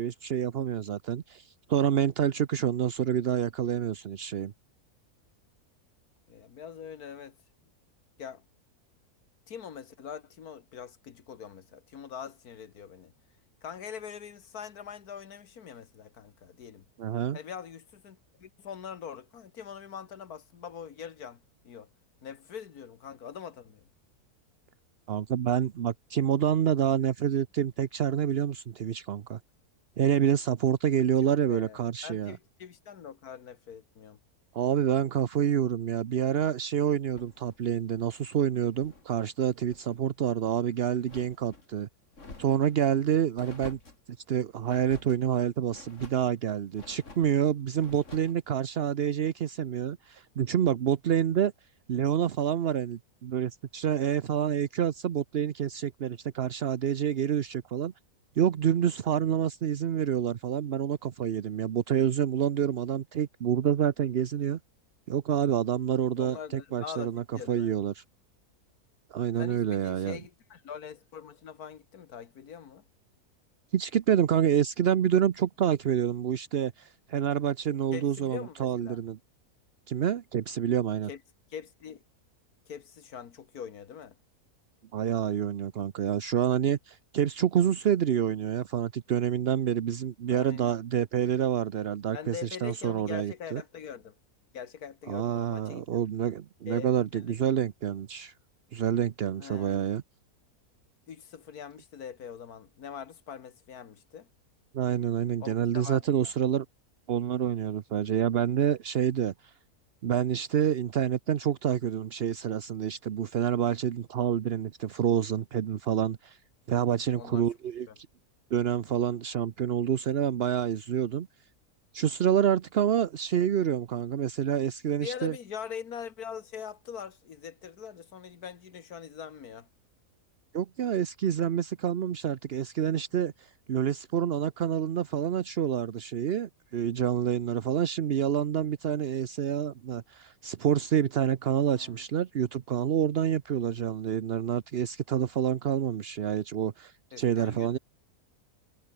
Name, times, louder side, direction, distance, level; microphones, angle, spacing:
voice 1, 0.0-4.5 17.0-17.4 25.1-29.4 30.0-32.4 34.5-41.9 42.4-43.8 44.3-51.5 51.9-57.9 58.4-64.6 65.1-68.0 69.1-70.2 73.7-79.2 79.9-81.1 84.9-93.6 95.1-98.3 98.7-100.0 104.7-106.7 107.1-109.5 110.0-116.4 116.7-118.1 118.5-121.3 121.9-125.3 130.5-147.8, right 9 dB, 50° right, 0.8 m, -28 dB
voice 2, 6.3-7.4 8.2-8.4 9.5-13.1 13.6-16.8 17.3-21.9 22.2-23.9 31.2-34.2 66.0-67.7 69.4-72.8 77.7-79.0 81.1-81.2 81.5-82.0 82.7-84.2 90.3-90.7 92.1-94.2 94.5-95.8 96.7-97.4 99.4-99.9 101.1-104.3 105.4-106.3 117.1-117.5 117.9-118.0 125.0-129.7 141.7-141.9 147.1-147.8, left 7 dB, 80° left, 1.9 m, -43 dB
Fluffing A Blanket, 37.0-39.1 39.4-40.0 40.4-41.7 42.1-42.8 43.4-44.0 44.6-45.2 45.7-46.3 46.7-47.4 47.8-48.4, left 3 dB, 50° left, 3.7 m, -50 dB
omnidirectional pair, 1.6 m